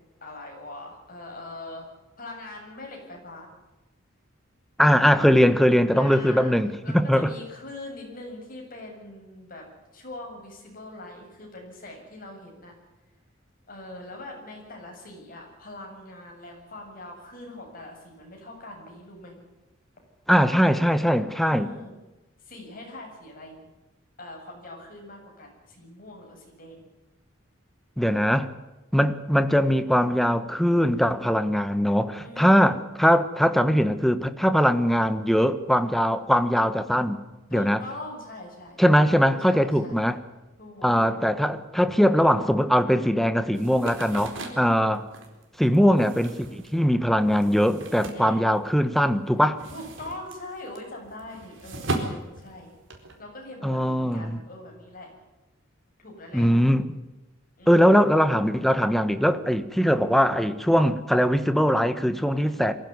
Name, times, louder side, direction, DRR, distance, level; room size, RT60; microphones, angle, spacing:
voice 1, 0.2-1.8 2.2-3.5 5.9-6.5 6.8-9.7 9.9-12.7 13.7-19.4 21.4-21.9 22.4-23.5 24.2-26.9 32.2-32.7 37.5-39.0 39.5-40.0 40.6-40.9 44.3-44.8 48.1-48.5 49.7-52.7 53.2-55.1 56.0-56.5 57.6-57.9 62.4-62.7, left 2 dB, 45° left, 1 dB, 7.7 m, -42 dB
voice 2, 4.8-7.3 20.3-21.7 28.0-28.5 28.9-37.2 37.5-37.8 38.8-40.2 40.8-45.0 45.6-49.6 53.6-54.4 56.3-56.8 57.7-62.7, equal, ahead, 10 dB, 1.2 m, -21 dB
sound 1, 43.5-49.0 49.3-53.2, right 2 dB, 70° right, 4.3 m, -37 dB
23.0 x 15.5 x 9.6 m, 1.1 s
head